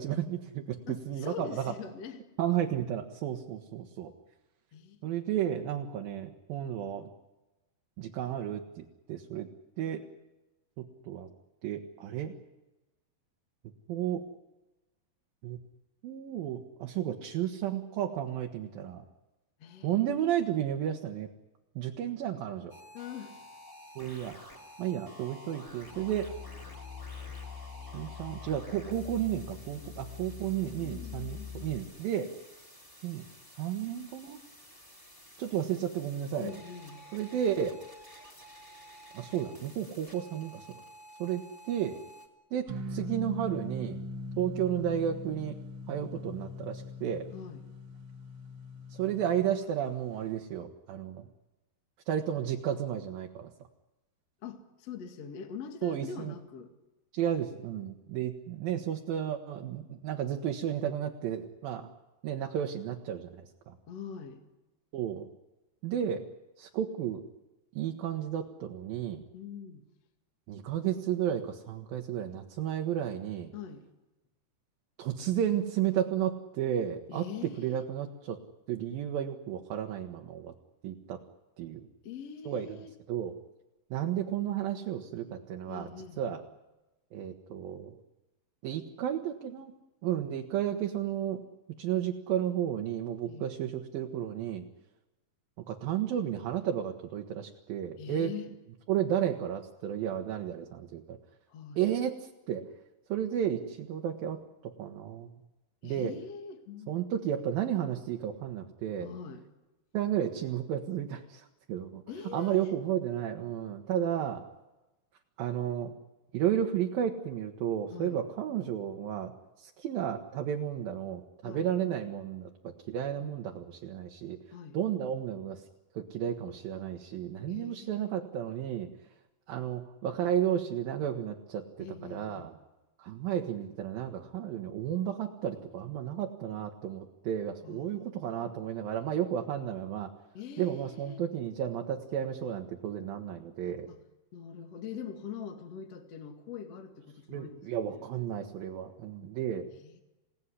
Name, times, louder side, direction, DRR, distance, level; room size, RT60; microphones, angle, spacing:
voice 1, 0.0-0.8 1.1-1.7 2.4-4.1 5.0-7.1 8.0-9.5 9.8-10.0 11.0-11.3 11.6-12.3 13.9-14.2 15.4-15.6 16.0-19.0 19.8-21.3 21.8-22.7 24.0-24.4 24.8-26.3 27.9-32.3 33.0-33.2 33.6-34.4 35.4-36.5 37.1-37.8 39.1-40.8 41.2-42.0 42.5-44.0 44.4-45.5 45.9-47.3 49.0-51.3 52.1-53.5 55.8-56.3 57.1-61.9 62.2-63.7 64.9-65.3 65.8-66.3 66.6-67.2 67.7-69.2 70.5-73.5 75.0-77.3 77.6-78.4 78.7-80.5 80.8-81.2 81.6-81.8 82.5-82.7 83.1-83.3 83.9-85.9 86.2-86.4 87.1-88.0 88.6-89.7 90.0-91.4 91.8-94.7 95.7-98.3 98.9-101.2 101.8-102.2 102.5-102.6 103.1-105.3 105.8-106.1 106.9-109.1 109.9-112.0 112.3-114.4 115.4-115.9 116.3-119.3 119.6-124.4 124.7-125.6 125.9-128.9 129.5-132.5 133.0-140.1 140.6-143.9 147.3-149.7, right 10 dB, 70° right, 2 dB, 3.0 m, -33 dB
voice 2, 0.9-2.2 4.7-5.0 19.6-19.9 22.9-23.5 25.9-26.1 29.8-30.0 30.6-31.8 36.4-37.0 47.3-47.7 54.4-56.7 63.9-64.4 69.3-69.8 73.5-73.9 77.1-77.8 82.0-82.9 85.7-86.4 93.2-93.5 98.0-98.5 101.5-101.9 105.8-106.9 109.0-109.4 112.1-112.7 117.9-118.2 121.4-121.7 124.5-124.8 127.5-128.1 131.8-132.5 137.6-138.6 140.3-141.2 143.9-144.0 144.3-148.0 149.7-150.0, left 7 dB, 45° left, 6 dB, 2.9 m, -43 dB
sound 1, 22.7-42.3, equal, 5° left, 2.6 m, -52 dB
sound 2, 25.9-31.8, left 7 dB, 70° left, 3.0 m, -44 dB
sound 3, 42.7-49.5, left 1 dB, 40° right, 2.4 m, -41 dB
28.0 x 17.5 x 9.9 m, 1.1 s
omnidirectional pair, 4.5 m